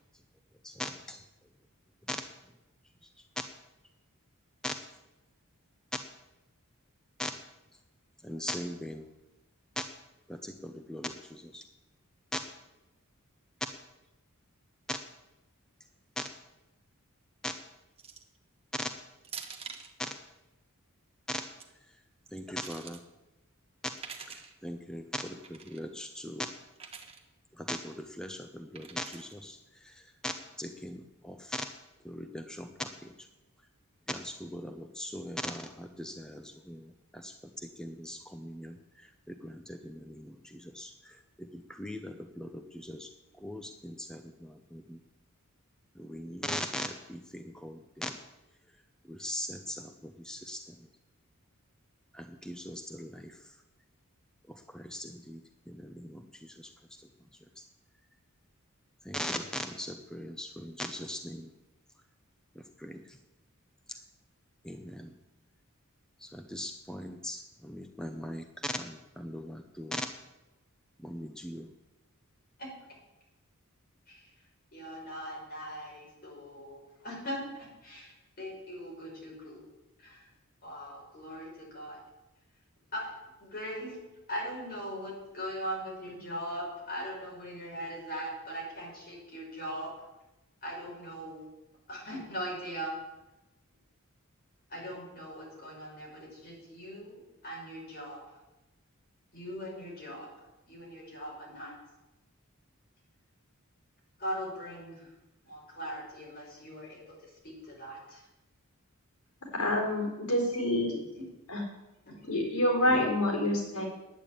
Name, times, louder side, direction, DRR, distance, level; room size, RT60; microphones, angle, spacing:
voice 1, 0.6-1.2 2.1-2.2 3.4-3.5 4.6-4.7 7.2-7.3 8.2-9.1 9.8-9.9 10.3-11.7 12.3-12.4 14.9-15.0 16.2-16.3 17.4-17.5 18.7-18.9 20.0-20.1 21.3-21.4 22.3-23.0 24.3-26.5 27.6-29.6 29.8-31.6 32.0-33.1 34.1-43.1 43.4-45.0 46.0-48.2 49.1-50.6 52.1-53.4 54.5-56.7 57.6-57.7 59.1-61.5 62.6-63.0 64.6-65.1 66.2-70.1 71.0-71.7, left 1 dB, 5° left, 6 dB, 0.6 m, -40 dB
sound 1, 18.0-18.4 19.2-19.9 21.3-21.6 22.2-23.0 23.9-24.5 25.4-25.8 26.8-27.2 28.7-29.3, right 6 dB, 30° right, 1.3 m, -45 dB
voice 2, 74.7-79.6 80.0-80.3 80.6-82.0 82.9-83.1 83.4-84.0 84.3-89.9 90.6-91.5 91.9-92.9 94.7-98.4 99.3-100.3 100.7-101.7 104.2-105.1 105.5-108.2 112.1-112.2 112.9-113.0, equal, 45° left, -3 dB, 5.3 m, -40 dB
voice 3, 109.5-111.0 111.5-111.6 112.2-113.8, left 1 dB, 75° left, 0 dB, 4.2 m, -27 dB
10.0 x 9.1 x 8.4 m, 1.0 s
head